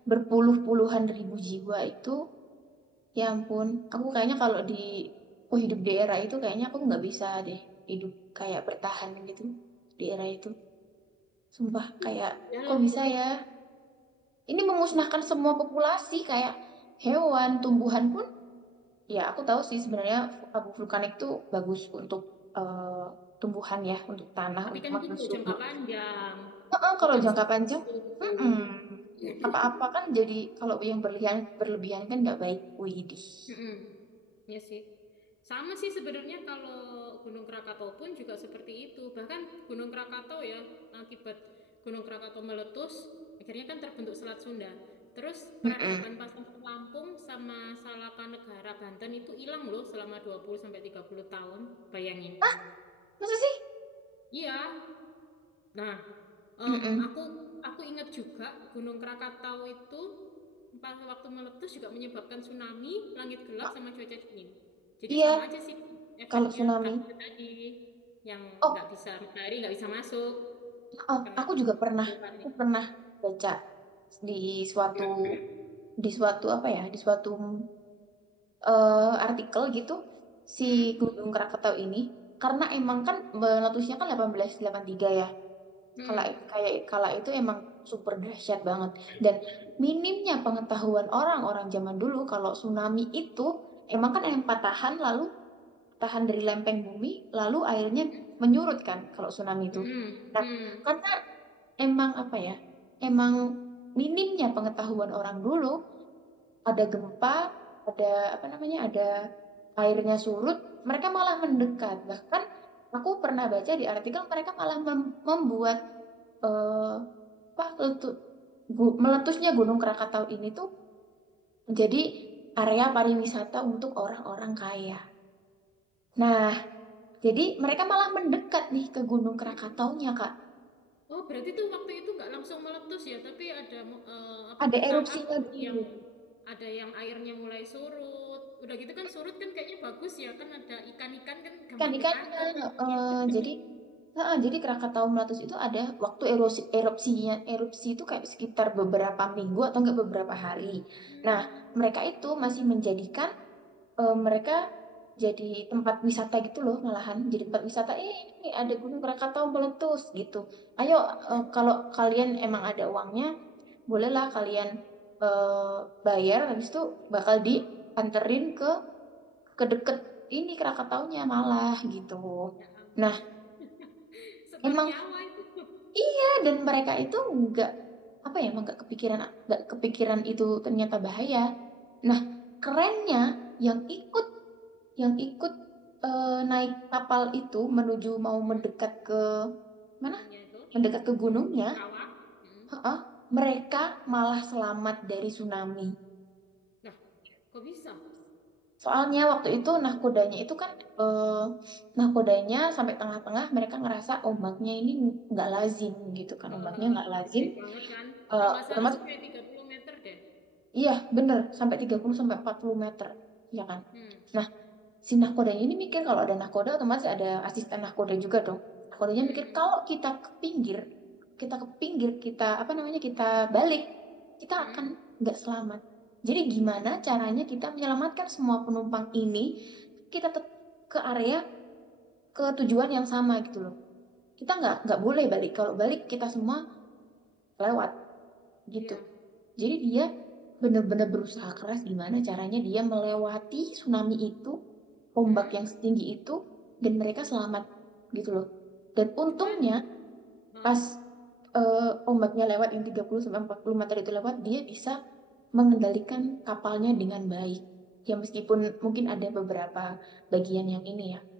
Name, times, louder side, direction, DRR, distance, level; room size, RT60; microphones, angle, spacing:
voice 1, 0.1-2.3 3.2-5.1 5.5-7.6 7.9-9.6 10.0-10.6 11.6-12.3 12.7-13.4 14.5-16.6 17.0-18.3 19.1-22.2 22.5-23.2 23.4-25.0 25.5-25.6 26.7-27.8 28.2-28.8 29.4-33.5 45.6-46.0 52.4-52.6 53.2-53.6 56.7-57.1 63.6-63.7 65.1-65.4 66.3-67.0 68.6-68.8 71.0-72.1 72.4-72.9 73.2-73.6 74.2-75.4 76.0-77.7 78.6-80.0 80.5-82.1 82.4-85.4 86.1-93.6 93.9-95.3 96.0-98.1 98.4-99.9 100.3-100.4 100.9-101.2 101.8-102.6 103.0-103.6 104.0-105.8 106.7-107.5 107.9-109.3 109.8-110.6 110.8-112.5 112.9-115.9 116.4-117.1 117.6-118.2 118.7-120.7 121.7-122.2 122.6-125.1 126.2-126.7 127.2-130.4 134.6-135.9 141.8-143.5 144.2-153.4 154.0-154.7 155.2-160.5 160.8-163.4 163.9-164.8 165.2-167.7 168.0-168.8 169.6-170.0 170.3-172.5 173.0-173.2 174.6-175.0 176.0-177.8 178.2-181.6 182.0-182.3 182.6-184.3 185.0-185.6 186.0-189.6 190.0-190.3 190.7-191.8 192.7-193.0 193.3-196.0 198.8-207.5 208.3-209.0 210.7-213.1 213.5-213.8 214.3-214.5 215.1-218.6 218.9-220.9 221.4-223.9 224.5-225.8 226.2-229.8 230.1-230.5 230.9-231.5 232.4-233.7 234.4-236.7 237.6-238.0 238.7-239.0 239.6-240.2 240.6-244.6 245.2-246.4 246.8-247.7 248.1-248.5 249.0-249.8 250.6-250.9 251.5-255.0 255.5-257.6 258.1-260.0 260.3-261.2, right 3 dB, 15° right, 15 dB, 0.7 m, -28 dB
voice 2, 12.5-12.8 24.7-26.5 27.1-27.3 27.9-28.5 29.2-29.6 33.5-33.9 34.5-34.8 35.4-41.4 41.8-43.1 43.4-44.8 45.2-52.4 54.3-54.8 55.7-56.0 56.6-57.3 57.6-60.1 60.7-64.6 65.0-65.6 65.9-66.9 67.2-67.8 68.2-70.4 71.2-71.5 72.1-72.4 74.9-75.4 80.6-80.9 86.0-86.3 89.1-89.2 97.9-98.3 99.7-100.8 129.4-129.6 131.1-135.2 135.5-136.0 136.5-143.5 151.1-151.9 158.6-158.8 160.8-161.4 167.4-167.7 172.6-173.2 173.6-175.8 188.5-188.7 190.1-190.7 191.3-192.1 192.4-192.7 196.8-197.0 197.5-198.0 206.5-207.0 207.4-210.2 213.9-214.2 219.2-219.6 224.6-224.9 226.7-226.9 238.8-239.1 245.3-245.5 249.3-249.7 250.5-250.8, left 4 dB, 35° left, 6 dB, 2.2 m, -41 dB
30.0 x 27.5 x 4.9 m, 2.3 s
cardioid pair, 90°, 30 cm